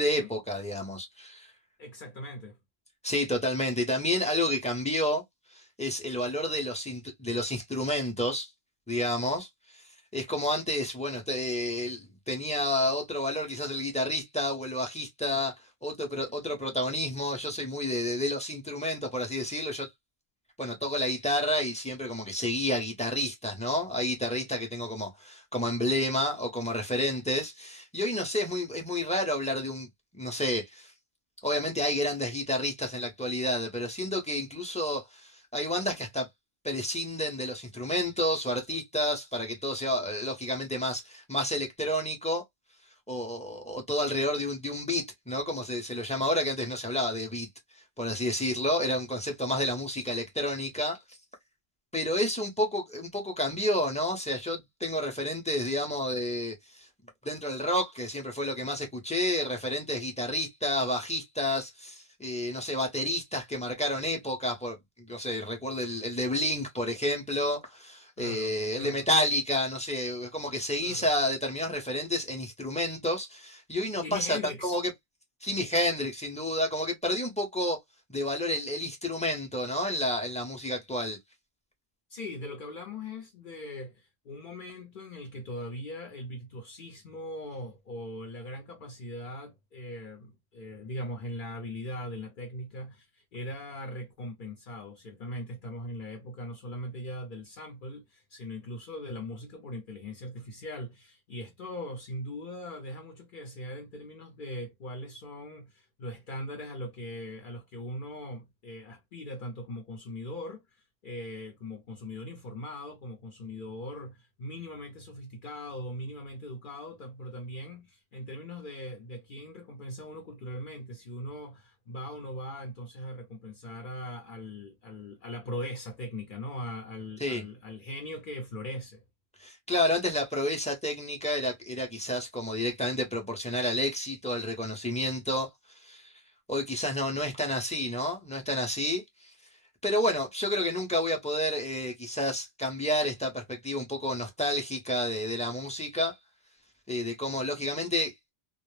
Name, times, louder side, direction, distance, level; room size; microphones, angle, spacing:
voice 1, 0.0-1.5 3.0-5.2 5.5-8.5 8.9-9.5 10.1-15.5 15.8-19.9 20.6-29.9 30.1-30.9 31.4-36.3 36.6-42.4 43.1-47.5 48.0-51.0 51.9-56.9 57.2-64.8 65.1-74.8 75.4-77.8 78.1-81.2 127.2-127.4 129.4-135.5 135.8-136.1 136.5-139.0 139.8-146.1 146.9-148.1, left 1 dB, 10° left, 0.5 m, -30 dB
voice 2, 1.8-2.6 68.2-69.1 70.8-71.1 73.9-74.8 82.1-129.0, left 1 dB, 60° left, 0.7 m, -40 dB
2.2 x 2.0 x 3.0 m
omnidirectional pair, 1.1 m